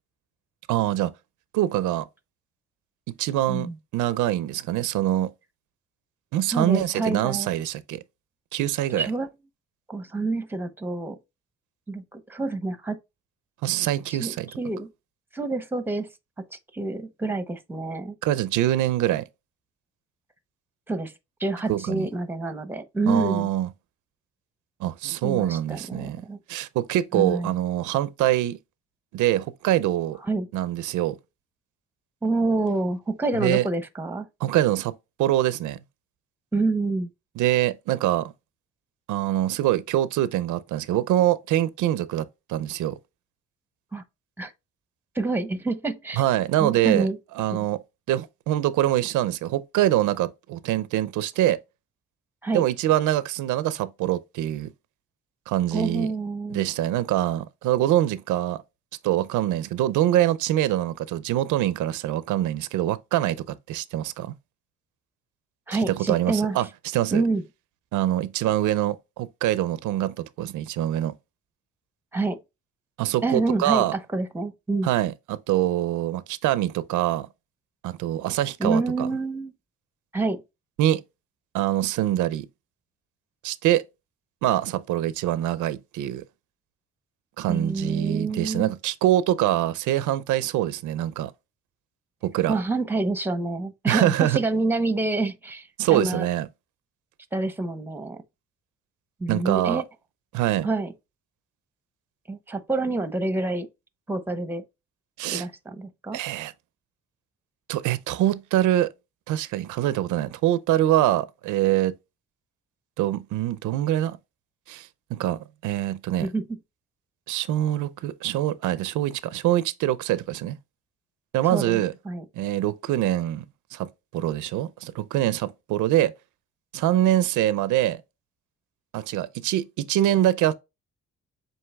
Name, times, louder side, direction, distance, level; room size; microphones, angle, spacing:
voice 1, 0.7-1.1 1.5-2.1 3.2-3.7 3.9-5.3 6.3-8.0 8.5-9.1 13.6-14.5 18.2-19.3 21.7-22.1 23.1-23.7 24.8-26.2 26.5-28.6 29.1-30.2 30.5-31.2 33.3-33.7 34.4-35.8 37.4-38.3 39.1-43.0 46.2-47.1 47.4-47.8 48.1-51.6 52.5-54.7 55.5-56.1 56.5-58.6 59.0-64.3 65.7-66.7 66.9-67.2 67.9-71.1 73.0-73.9 74.8-77.3 77.8-79.1 80.8-81.0 81.5-82.5 83.4-83.8 84.4-86.2 87.4-91.3 92.2-92.5 93.9-94.4 95.8-96.5 99.3-99.8 100.3-100.7 105.2-105.4 106.1-106.5 107.7-108.9 109.3-111.9 113.0-114.2 114.7-116.3 117.3-120.6 121.3-121.9 122.3-123.4 123.7-126.1 126.7-128.0 128.9-130.5, right 13 dB, 80° right, 0.5 m, -24 dB
voice 2, 6.5-7.5 8.9-9.3 9.9-11.2 11.9-13.0 14.1-14.9 15.3-16.1 16.5-18.1 20.9-21.1 21.4-23.5 25.2-26.4 27.1-27.5 30.2-30.5 32.2-34.3 36.5-37.1 43.9-44.0 44.4-44.5 45.1-46.2 46.6-47.2 52.4-52.6 55.7-56.7 65.7-66.6 67.1-67.4 72.1-72.4 73.2-74.9 78.6-79.5 80.1-80.4 87.5-88.7 92.5-96.3 97.3-98.2 99.2-99.8 100.6-100.9 102.3-103.7 104.1-104.6 105.3-106.2 116.2-116.6 121.5-122.2, right 3 dB, 5° right, 0.7 m, -27 dB
7.6 x 2.8 x 2.2 m
cardioid pair, 90°, 30 cm